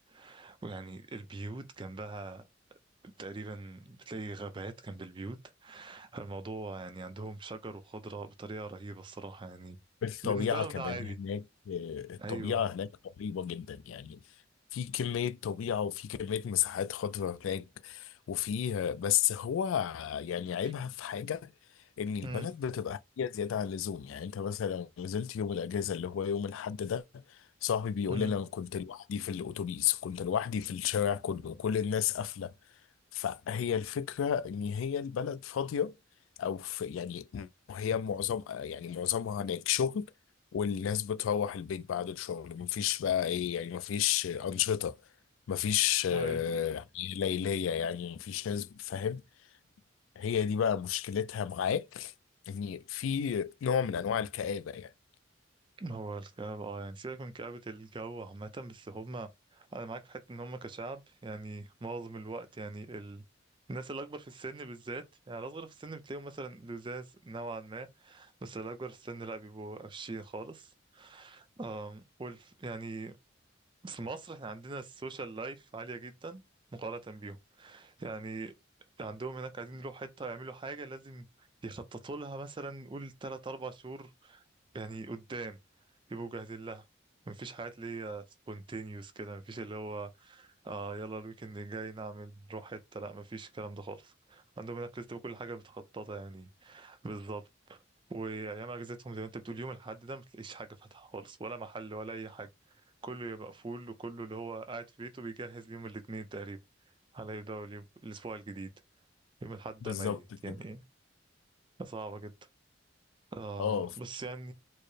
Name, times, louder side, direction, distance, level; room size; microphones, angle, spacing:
voice 1, 0.1-2.5 3.2-9.8 10.2-11.2 12.2-12.6 20.6-20.7 22.2-22.5 28.1-28.3 46.1-46.4 55.8-63.2 63.7-73.1 73.8-76.4 76.7-78.5 79.0-81.3 81.6-84.4 84.7-85.6 86.1-86.8 87.2-97.4 97.7-97.8 98.1-102.5 103.0-106.6 107.1-108.7 109.4-110.8 111.8-112.3 113.3-114.5, right 3 dB, 25° right, 0.4 m, -41 dB
voice 2, 10.0-11.4 11.7-12.9 13.2-14.2 14.7-21.5 22.0-32.5 33.1-36.0 36.4-40.1 40.5-45.0 45.5-49.2 50.2-52.1 52.5-54.9 109.8-110.2 110.4-110.6 113.6-113.9, left 8 dB, 85° left, 0.3 m, -32 dB
4.5 x 2.0 x 3.2 m
head